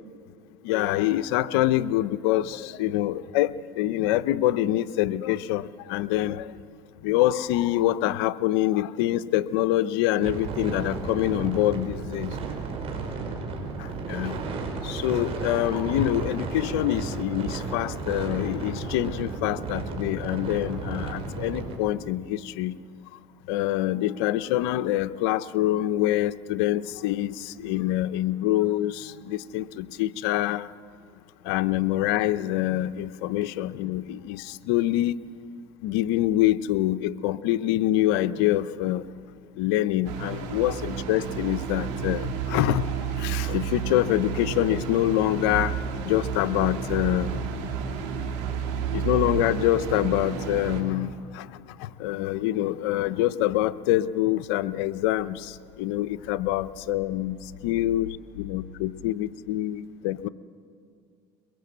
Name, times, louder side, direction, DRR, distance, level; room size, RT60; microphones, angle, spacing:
voice 1, 0.6-6.5 7.0-12.3 13.8-14.4 14.8-22.7 23.5-30.7 31.4-35.2 35.8-39.1 39.6-42.9 43.2-45.8 46.0-47.4 48.9-51.5 51.8-58.1 58.3-60.3, left 14 dB, 80° left, 15 dB, 0.7 m, -25 dB
sound 1, 10.2-21.8, right 4 dB, 45° right, 5.0 m, -33 dB
Int-Condo-Boxfan, 40.0-50.8, right 7 dB, 75° right, 3.5 m, -31 dB
22.5 x 22.0 x 8.1 m, 2.3 s
supercardioid pair, 100°, 13 cm